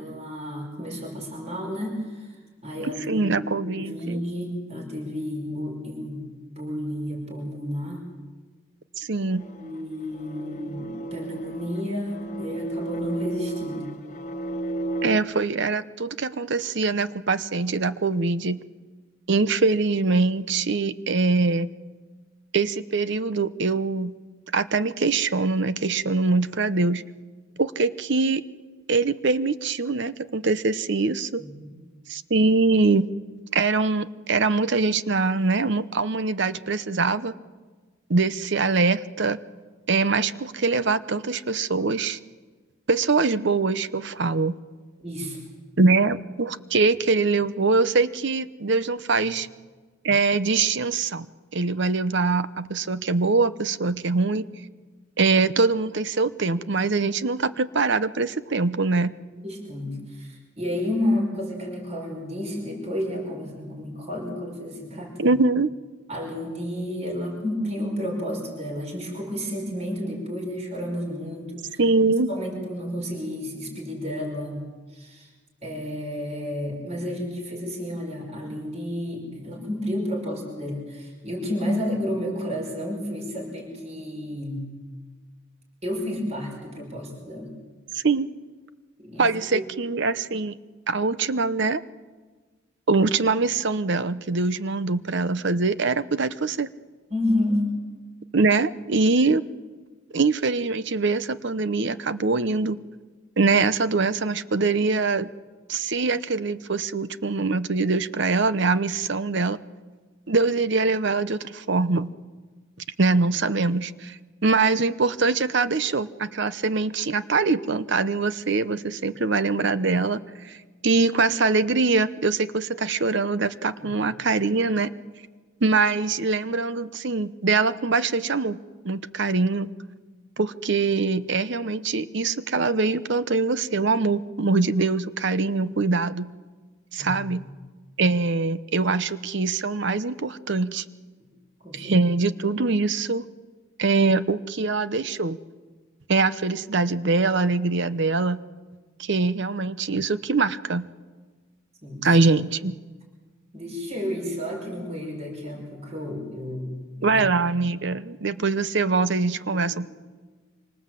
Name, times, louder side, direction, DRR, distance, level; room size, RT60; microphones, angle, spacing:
voice 1, 0.0-2.4 2.6-6.2 6.5-8.1 9.5-13.9 31.4-31.8 45.0-45.4 59.3-65.3 66.1-71.8 72.3-74.6 74.9-75.3 75.6-84.7 85.8-87.5 89.0-89.6 97.1-97.7 123.8-124.0 137.0-137.2 141.6-141.9 151.8-152.1 153.5-156.7 157.0-157.2 159.5-159.7, left 1 dB, 30° right, 0 dB, 5.5 m, -31 dB
voice 2, 3.1-4.2 9.0-9.4 15.0-18.6 19.3-21.7 22.5-24.1 24.5-27.0 27.6-28.4 28.9-31.4 32.1-33.1 33.5-37.3 38.1-39.4 39.9-42.2 42.9-44.6 45.8-49.5 50.0-51.3 51.5-54.4 55.2-59.1 65.2-65.7 71.8-72.3 87.9-88.3 89.2-90.5 90.9-91.8 92.9-96.7 98.3-99.4 100.1-102.8 103.4-105.3 105.7-109.6 110.3-112.1 113.0-120.6 120.8-124.9 125.6-128.6 128.8-129.7 130.4-136.3 136.9-137.4 138.0-140.8 141.7-143.2 143.8-145.4 146.1-148.4 149.0-150.9 152.0-152.7 157.0-159.9, right 3 dB, 55° right, 13 dB, 0.9 m, -23 dB
sound 1, 9.2-15.2, right 2 dB, 35° left, 1.8 m, -33 dB
26.5 x 25.0 x 7.6 m, 1.4 s
head